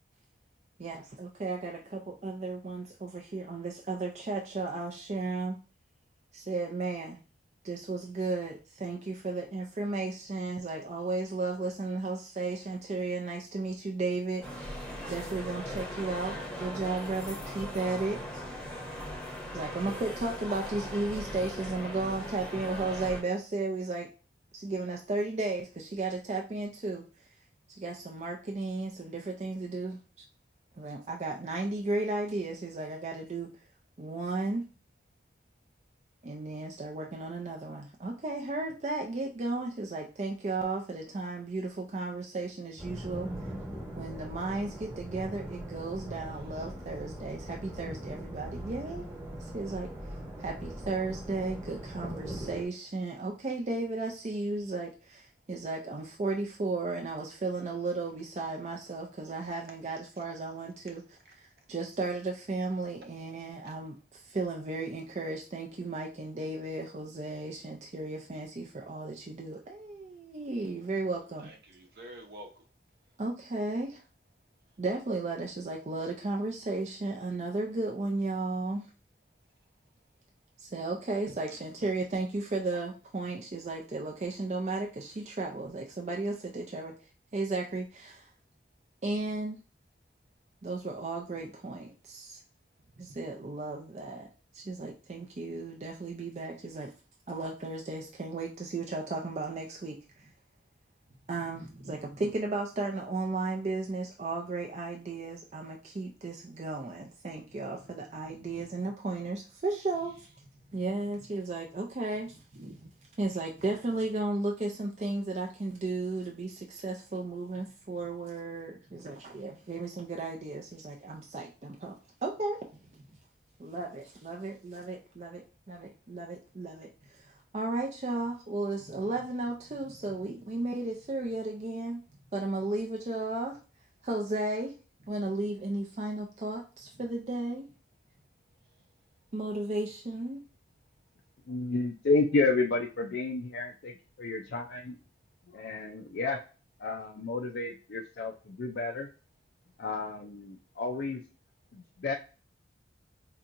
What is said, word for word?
Yes, okay, I got a couple other ones over here on this other chat, y'all. I'll share them. Said, man, this was good. Thank you for the information. Like always, love listening to host say Shanteria. Nice to meet you, David. Definitely gonna check you out. Good job, brother. Keep at it. Like, I'm gonna quit talking about these E V stations. I'm gonna go on tap in with Jose. Beth said we was like, she's giving us thirty days because she got to tap in too. She got some marketing, some different things to do. I got ninety great ideas. He's like, I got to do one and then start working on another one. Okay, heard that. Get going. He's like, thank y'all for the time. Beautiful conversation as usual. When the minds get together, it goes down. Love Thursdays. Happy Thursday, everybody. Yay. He's like, happy Thursday. Good conversation. Okay, David, I see you. He's like, He's like, I'm forty-four and I was feeling a little beside myself because I haven't got as far as I want to. Just started a family and I'm feeling very encouraged. Thank you, Mike and David, Jose, Shanteria Fancy for all that you do. Hey, very welcome. Thank you. You're very welcome. Okay. Definitely let us just like love the conversation. Another good one, y'all. Say, okay, it's like Shanteria, thank you for the point. She's like, the location don't matter because she travels. Like somebody else said they travel. Hey, Zachary. And those were all great points. I said, love that. She's like, thank you. Definitely be back. She's like, I love Thursdays. Can't wait to see what y'all talking about next week. Um, it's like, I'm thinking about starting an online business. All great ideas. I'm going to keep this going. Thank y'all for the ideas and the pointers. For sure. Yes, he was like, okay. He's like, definitely gonna look at some things that I can do to be successful moving forward. He's like, yeah, gave me some good ideas. He's like, I'm psyched, I'm pumped. Okay. Love it, love it, love it, love it, love it, love it, love it. All right, y'all. Well, it's eleven oh two, so we, we made it through yet again. But I'm gonna leave with y'all. Jose, wanna leave any final thoughts for the day? Motivation? Thank you, everybody, for being here. Thank you for your time. And yeah, uh, motivate yourself to do better. Um, always bet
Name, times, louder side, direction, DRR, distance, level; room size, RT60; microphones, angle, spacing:
voice 1, 0.8-5.6 6.3-7.2 7.6-14.8 15.1-18.2 19.5-24.1 24.5-27.0 27.8-30.0 30.8-33.5 34.0-34.6 36.2-43.3 44.0-61.0 61.3-71.5 73.2-74.0 74.8-78.9 80.6-86.9 87.3-88.3 89.0-89.6 90.6-92.4 93.0-94.3 94.5-96.9 97.3-100.0 101.3-110.3 110.7-112.4 113.2-121.9 122.2-122.6 123.6-132.0 132.3-133.6 134.0-134.7 135.1-137.7 139.3-140.4, right 2 dB, 40° right, 0 dB, 0.4 m, -34 dB
sound 1, 14.4-23.2, equal, 5° left, 0.9 m, -39 dB
sound 2, 42.8-52.6, equal, 10° right, 1.1 m, -41 dB
voice 2, 71.4-72.6 101.5-102.1 107.5-108.0 108.2-108.6 112.5-112.9 128.9-129.0, right 1 dB, 55° right, 4 dB, 0.8 m, -49 dB
voice 3, 141.5-145.0 145.5-146.4 146.8-149.1 149.8-151.2 151.7-152.1, left 3 dB, 70° left, 2 dB, 0.4 m, -31 dB
4.5 x 2.8 x 2.5 m, 0.35 s
head